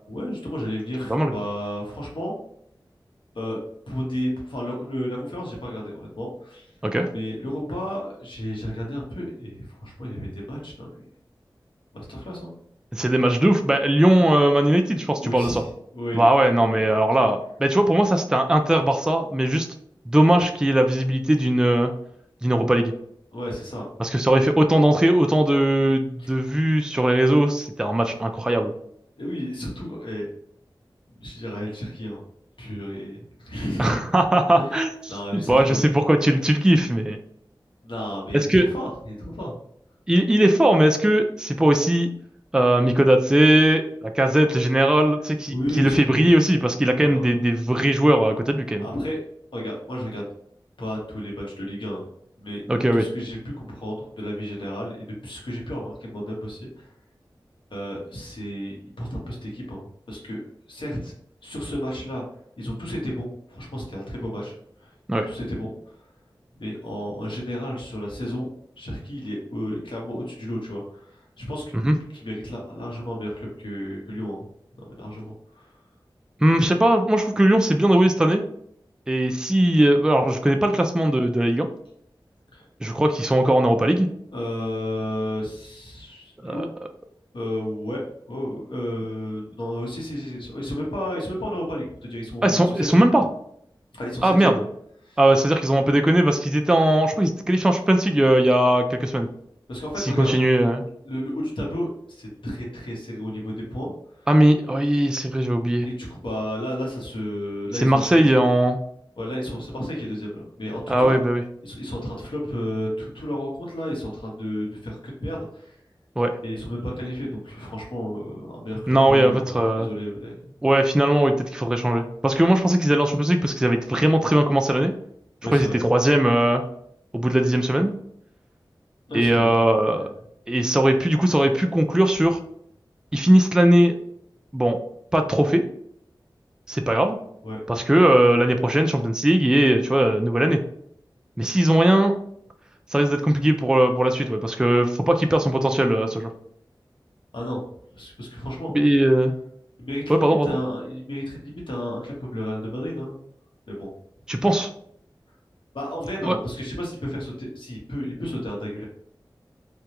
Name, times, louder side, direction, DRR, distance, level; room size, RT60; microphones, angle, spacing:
voice 1, 0.1-2.4 3.3-3.6 3.9-6.7 7.1-11.0 11.9-12.6 15.2-16.3 16.6-16.9 23.3-23.9 26.2-26.4 29.2-30.3 31.1-32.2 32.6-34.0 34.6-34.8 35.1-35.9 37.8-39.6 45.5-46.4 47.0-47.3 48.8-49.2 49.5-50.2 50.8-52.0 52.4-52.6 52.9-56.9 57.7-60.4 60.7-61.1 61.4-62.2 62.6-64.5 64.8-64.9 65.3-66.0 66.5-68.5 68.8-71.7 72.1-74.4 74.8-75.7 82.5-82.7 84.3-86.7 87.3-93.0 93.9-94.5 95.0-95.2 99.7-100.3 101.0-103.9 104.2-104.3 105.7-108.3 109.2-111.2 111.6-115.8 116.4-120.6 125.4-125.7 129.1-129.5 129.8-130.1 137.4-137.6 147.3-147.6 147.9-148.7 149.8-153.2 153.7-153.9 154.3-154.4 155.7-158.8, equal, 75° left, -2 dB, 1.1 m, -32 dB
voice 2, 12.9-15.6 16.1-19.7 20.1-21.9 22.4-22.9 24.0-28.7 33.8-34.9 35.3-37.2 38.3-38.7 40.1-42.1 42.5-48.9 52.7-53.1 65.1-65.3 71.8-72.0 76.4-78.4 79.1-81.7 82.8-84.1 86.4-86.6 92.4-93.2 94.2-94.6 95.2-99.3 100.0-100.8 104.3-105.9 107.7-108.8 110.9-111.4 116.2-116.3 118.9-119.9 120.6-124.9 125.5-126.6 127.1-127.9 129.1-130.1 130.5-132.4 133.1-133.9 134.5-134.8 135.1-135.6 136.7-137.2 137.7-140.6 141.4-142.1 142.9-146.3 148.7-149.3 150.1-150.5 154.3-154.7 156.2-156.4, right 1 dB, 10° right, 5 dB, 0.3 m, -19 dB
3.4 x 2.3 x 2.8 m, 0.68 s
wide cardioid pair, 50°, 8 cm